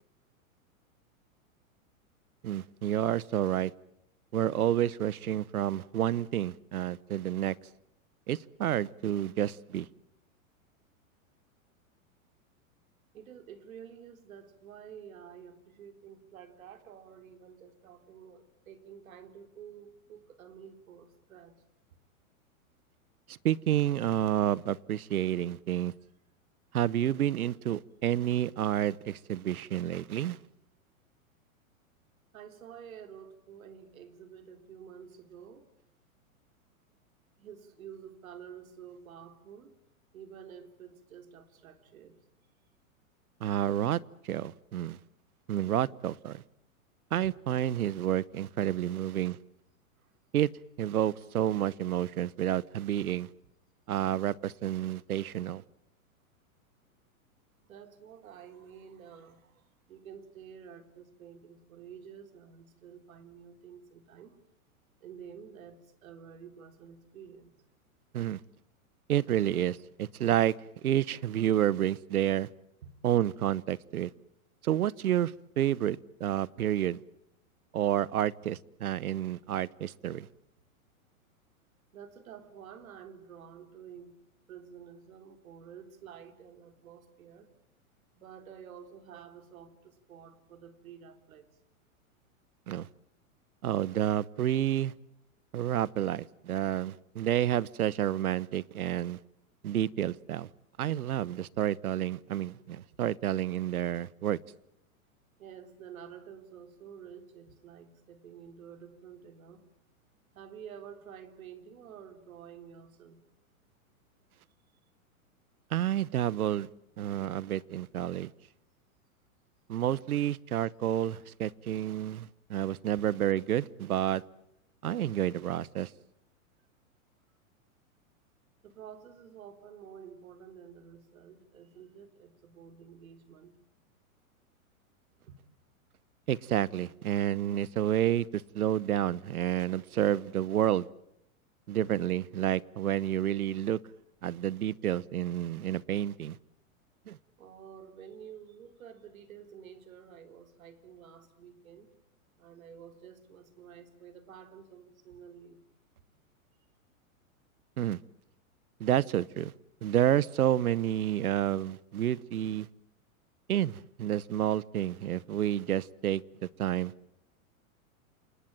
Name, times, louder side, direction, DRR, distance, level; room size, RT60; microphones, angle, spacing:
voice 1, 2.4-3.7 4.3-7.6 8.3-9.9 23.3-25.9 26.7-30.4 43.4-45.0 45.5-46.4 47.1-49.4 50.3-50.5 50.8-53.3 53.9-55.6 68.1-68.4 69.1-70.5 70.8-72.5 73.0-74.1 74.6-77.0 77.7-80.3 92.7-92.9 93.6-94.9 95.5-99.2 99.6-100.5 100.8-104.4 115.7-116.7 117.0-118.3 119.7-124.2 124.8-125.9 136.3-140.9 141.7-143.8 144.2-146.4 147.1-147.2 157.8-158.0 158.8-159.5 159.8-162.7 163.5-166.9, right 11 dB, 90° right, 23 dB, 1.0 m, -29 dB
voice 2, 13.1-21.6 32.3-35.7 37.4-39.7 40.1-42.2 47.2-47.3 50.0-50.1 57.6-64.4 65.0-67.5 72.8-72.9 81.9-84.1 84.5-87.5 88.1-91.5 102.9-103.0 105.4-109.6 110.3-113.2 128.6-133.6 135.3-135.4 147.4-151.9 152.4-155.6, right 8 dB, 75° right, 8 dB, 3.6 m, -50 dB
28.5 x 20.0 x 8.9 m, 0.78 s
hypercardioid pair, 140°, 42 cm